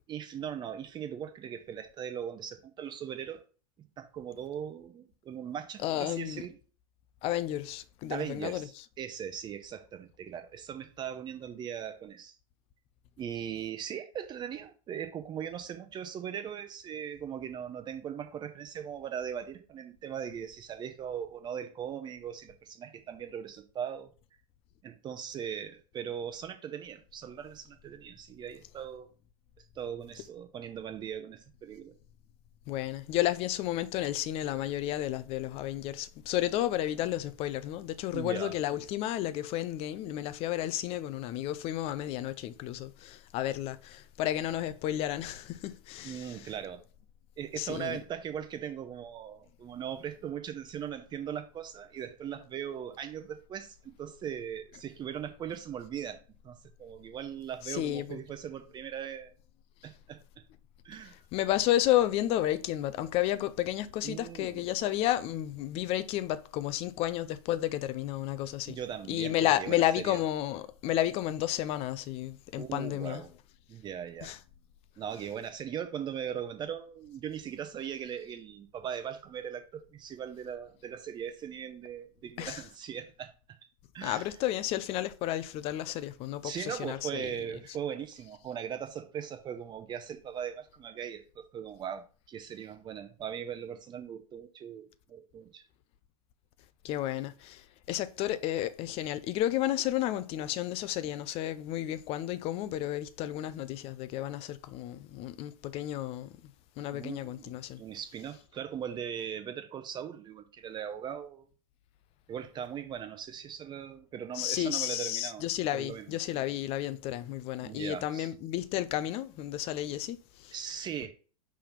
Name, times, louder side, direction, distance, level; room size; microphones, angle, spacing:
voice 1, 0.1-3.4 4.0-6.5 8.1-12.3 13.2-24.1 24.8-29.1 29.7-32.0 38.1-38.5 46.0-46.8 47.4-59.3 59.8-60.4 60.8-61.2 64.0-64.6 68.7-70.2 72.5-73.3 73.7-74.3 75.0-83.6 83.9-84.2 86.4-95.6 106.9-111.4 112.3-115.4 115.7-116.2 117.6-118.3 120.5-121.1, right 8 dB, 25° right, 0.8 m, -39 dB
voice 2, 5.8-6.5 7.2-8.9 32.7-46.6 47.5-48.0 57.6-58.2 61.0-68.8 69.1-73.3 74.2-74.4 75.1-75.3 82.4-82.7 84.0-87.6 96.8-106.4 106.8-107.8 114.3-120.8, left 13 dB, 30° left, 0.5 m, -32 dB
5.7 x 3.6 x 5.6 m
figure-of-eight pair, 100°, 19 cm